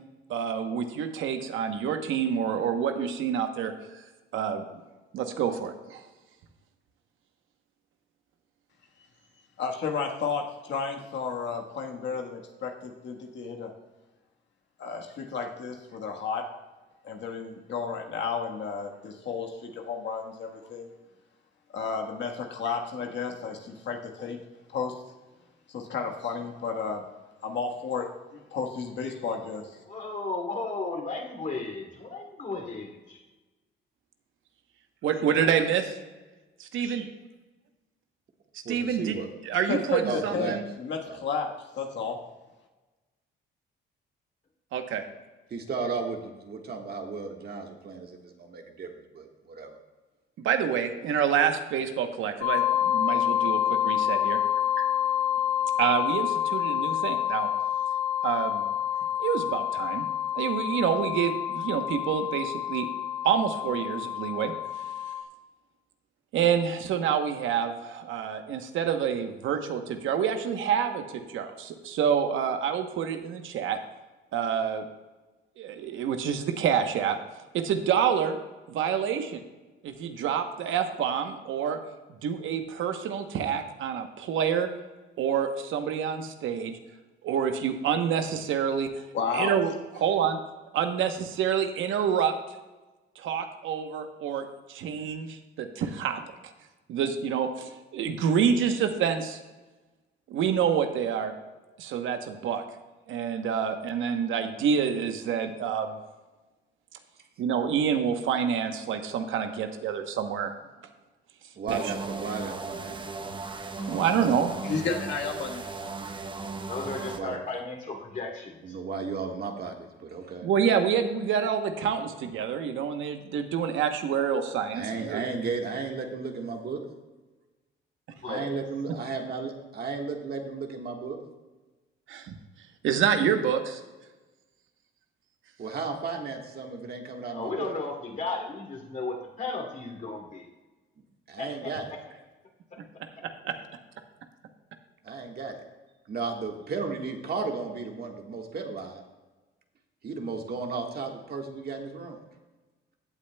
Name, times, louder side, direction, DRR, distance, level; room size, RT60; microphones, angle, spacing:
voice 1, 0.3-3.7 4.3-4.8 5.1-6.0 35.0-36.0 36.6-37.1 38.5-39.2 39.4-40.7 44.7-45.0 50.4-54.4 54.8-54.9 55.8-57.5 58.2-58.6 59.2-60.1 60.3-62.9 63.2-64.5 66.3-73.8 74.3-74.8 75.6-77.2 77.5-78.4 78.7-79.4 79.8-81.8 82.2-84.7 85.2-86.8 87.2-89.0 89.3-90.4 90.7-92.3 93.2-96.5 96.9-99.4 100.3-101.3 101.8-102.6 103.1-106.0 107.4-110.5 111.7-111.9 113.9-114.5 120.4-125.2 132.1-132.4 132.8-133.8 143.2-143.5, right 8 dB, 80° right, 7 dB, 0.9 m, -27 dB
voice 2, 9.6-13.7 14.8-16.5 17.0-20.9 21.7-24.4 24.7-25.0 25.7-27.0 27.4-28.1 28.5-29.8 39.7-40.5 40.8-42.2 89.1-89.6 113.8-114.2 114.6-116.1, left 5 dB, 65° left, 2 dB, 1.3 m, -32 dB
voice 3, 29.8-33.2 116.7-118.8 128.2-128.6 137.3-140.5 141.4-142.0, left 3 dB, 40° left, 2 dB, 2.6 m, -35 dB
voice 4, 38.6-39.3 40.0-40.6 41.0-41.2 45.5-49.8 111.5-113.0 117.1-117.4 118.6-120.5 124.7-126.8 128.3-131.2 135.6-137.7 141.3-141.8 145.0-145.6 146.1-149.1 150.0-152.2, right 4 dB, 50° right, 3 dB, 1.5 m, -34 dB
sound 1, 52.4-65.2, left 10 dB, 85° left, 0.8 m, -28 dB
sound 2, 111.7-117.2, right 3 dB, 25° right, 0.8 m, -37 dB
16.0 x 8.6 x 2.2 m, 1.2 s
cardioid pair, 90°, 20 cm